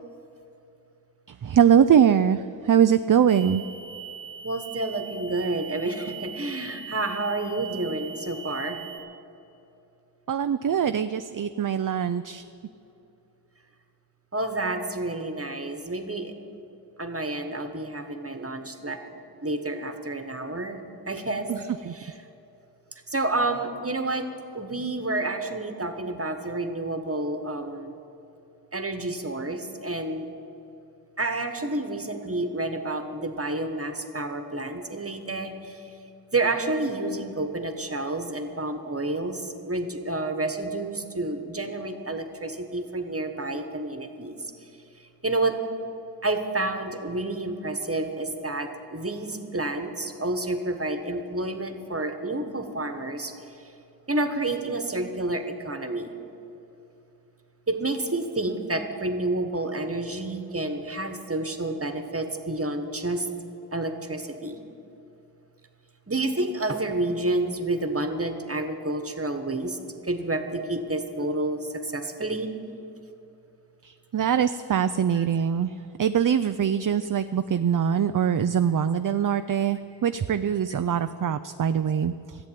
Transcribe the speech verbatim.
Hello there. How is it going? Well, still looking good. I mean, how, how are you doing so far? Well, I'm good. I just ate my lunch. Well, that's really nice. Maybe on my end, I'll be having my lunch la- later after an hour, I guess. So, um, you know what? We were actually talking about the renewable um, energy source, and I actually recently read about the biomass power plants in Leyte. They're actually using coconut shells and palm oils redu- uh, residues to generate electricity for nearby communities. You know what I found really impressive is that these plants also provide employment for local farmers, you know, creating a circular economy. It makes me think that renewable energy can have social benefits beyond just electricity. Do you think other regions with abundant agricultural waste could replicate this model successfully? That is fascinating. I believe regions like Bukidnon or Zamboanga del Norte, which produce a lot of crops, by the way,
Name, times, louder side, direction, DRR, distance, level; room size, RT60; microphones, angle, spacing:
voice 1, 1.4-3.6 10.3-12.4 21.5-21.9 73.8-75.7 76.0-82.1, right 8 dB, 50° right, 11 dB, 0.4 m, -22 dB
sound 1, 3.3-9.0, right 6 dB, 35° left, 2.0 m, -41 dB
voice 2, 4.4-8.9 14.3-16.3 17.0-19.0 19.4-20.8 21.1-21.5 21.9-22.1 23.1-24.3 24.5-27.9 28.7-30.3 31.2-35.8 36.3-44.4 45.2-45.6 46.2-53.3 53.6-53.7 54.1-56.1 57.7-63.3 63.7-64.6 66.1-69.8 70.0-72.5 75.1-75.2, right 2 dB, 35° right, 7 dB, 1.3 m, -29 dB
14.0 x 8.2 x 10.0 m, 2.8 s
wide cardioid pair, 65°, 42 cm